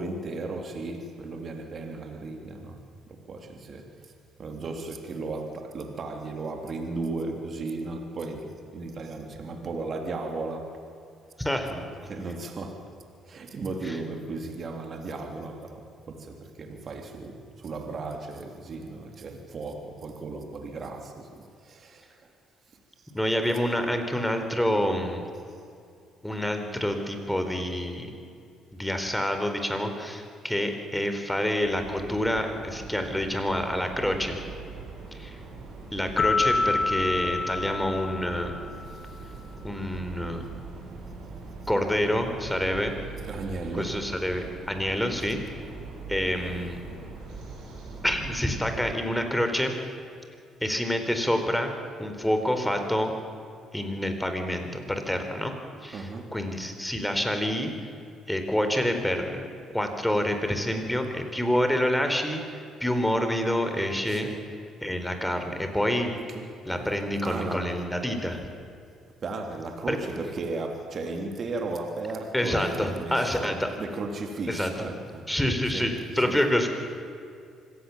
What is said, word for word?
intero, sì, quello viene bene la griglia, no? Lo cuoci insieme. Non so se che lo, lo tagli, lo apri in due così, no? Poi in italiano si chiama pollo alla diavola, che non so il motivo per cui si chiama la diavola, però forse perché lo fai su, sulla brace così, no? C'è il fuoco, poi con un po' di grasso. Insomma. Noi abbiamo una, anche un altro, un altro tipo di, di assado, diciamo, che è fare la cottura, si chiama, lo diciamo alla croce. La croce perché tagliamo un, un cordero, sarebbe, agnello. Questo sarebbe agnello, sì, e si stacca in una croce e si mette sopra un fuoco fatto in, nel pavimento, per terra, no? Uh-huh. Quindi si lascia lì e cuocere per quattro ore per esempio, e più ore lo lasci, più morbido esce eh, la carne, e poi la prendi con, ah, con la dita. Ah, la croce per... perché è, cioè, è intero, aperto. Esatto, esatto. Le crocifisse. Esatto. Sì, sì, sì, sì, proprio così.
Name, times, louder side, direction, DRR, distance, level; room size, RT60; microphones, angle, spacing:
voice 1, 0.0-2.8 3.3-4.1 4.4-10.8 11.7-12.8 13.3-22.3 23.0-23.1 38.7-39.3 40.8-41.4 43.2-44.1 55.9-56.4 64.1-64.5 66.3-66.9 67.2-67.8 69.2-75.3 75.7-76.4, right 3 dB, 50° right, 3 dB, 3.3 m, -36 dB
voice 2, 11.4-11.7 13.9-14.0 23.1-25.2 26.2-28.1 28.7-34.4 35.1-35.4 35.9-38.6 39.6-40.4 41.7-42.9 43.8-45.4 46.1-46.8 48.0-49.7 50.6-51.7 52.0-53.1 53.7-55.5 55.8-57.7 58.3-64.3 64.8-66.1 66.6-68.4 69.9-70.0 72.3-73.7 74.5-74.7 75.3-76.7, equal, 5° left, 6 dB, 4.2 m, -27 dB
sound 1, 31.6-48.8, right 4 dB, 75° right, 8.0 m, -42 dB
sound 2, 36.2-38.9, left 3 dB, 45° left, 2.0 m, -27 dB
26.0 x 17.0 x 7.3 m, 2.5 s
hypercardioid pair, 55°, 0 cm